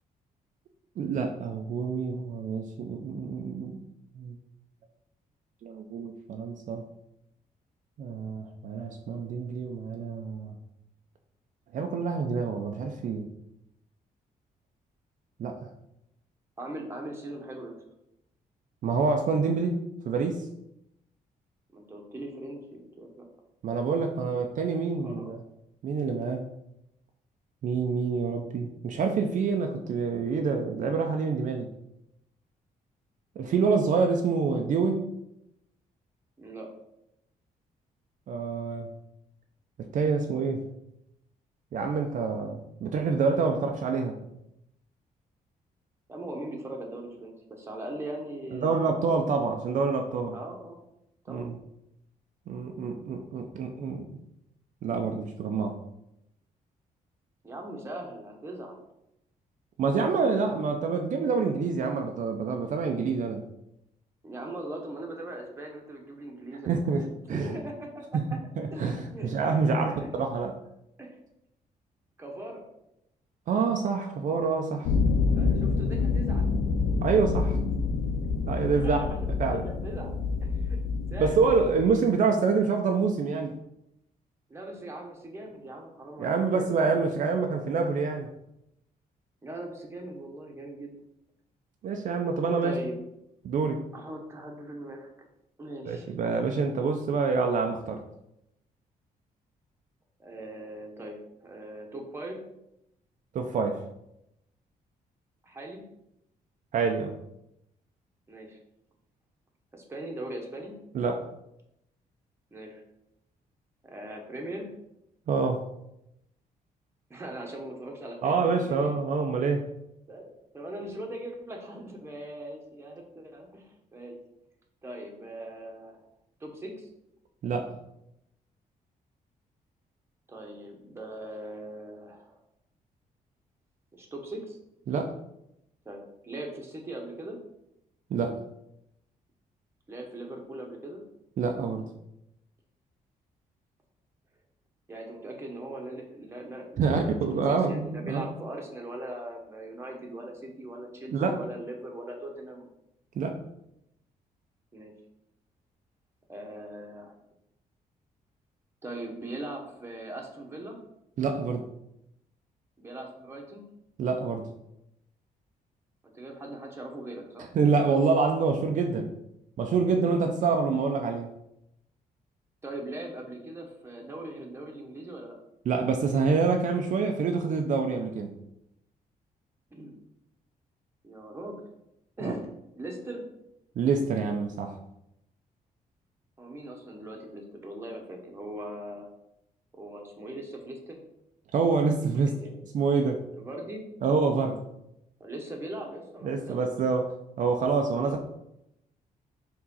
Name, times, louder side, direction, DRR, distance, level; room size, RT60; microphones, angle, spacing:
voice 1, 1.0-3.9 4.2-4.4 5.6-6.8 8.0-10.5 11.7-13.3 15.4-15.6 18.8-19.8 20.0-20.4 23.6-25.4 25.8-26.4 27.6-31.7 33.4-35.1 38.3-38.9 39.9-40.7 41.7-44.2 48.5-50.3 51.3-51.5 52.5-54.1 54.8-55.8 59.8-63.4 66.7-67.5 68.1-68.2 68.6-69.9 70.2-70.5 73.5-74.9 77.0-77.5 78.5-79.0 79.4-79.6 81.2-83.5 86.2-88.3 91.8-92.8 93.4-93.8 95.9-98.0 103.3-103.8 106.7-107.1 110.9-111.3 115.3-115.6 118.2-119.6 127.4-127.7 134.9-135.1 138.1-138.4 141.4-141.8 146.8-148.3 151.1-151.4 153.2-153.4 161.2-161.6 164.0-164.5 167.5-169.1 169.6-171.3 175.7-178.3 182.2-182.3 183.8-184.8 191.5-192.3 192.7-193.2 194.0-194.6 196.2-198.3, right 5 dB, 60° right, 4 dB, 0.6 m, -27 dB
voice 2, 16.6-17.8 21.7-23.3 25.0-25.3 36.4-36.7 46.1-48.9 50.3-50.8 51.2-51.5 57.4-58.8 64.2-68.4 68.7-70.1 71.0-71.2 72.2-72.6 75.3-76.5 77.5-77.6 78.6-79.2 79.5-80.8 81.1-81.7 84.5-86.7 89.4-90.9 92.6-93.0 93.9-95.1 95.6-96.1 100.2-102.4 105.4-105.8 108.3-108.6 109.7-110.7 112.5-112.8 113.8-114.7 117.1-119.2 120.1-124.2 124.8-126.0 126.4-126.9 130.3-132.4 133.9-134.6 135.8-137.4 139.9-141.0 144.9-147.2 147.5-152.7 154.7-154.9 156.3-157.1 158.8-160.8 162.8-163.6 166.1-167.5 172.6-175.4 179.7-179.9 181.0-181.6 182.2-182.5 182.8-183.2 186.4-189.1 189.7-191.0 192.3-192.6 193.0-193.8 195.2-196.6 197.8-198.2, right 1 dB, 15° right, 1 dB, 1.2 m, -40 dB
sound 1, 74.8-81.9, left 4 dB, 75° left, 0.7 m, -27 dB
4.8 x 3.7 x 5.4 m, 0.82 s
cardioid pair, 145°, 15 cm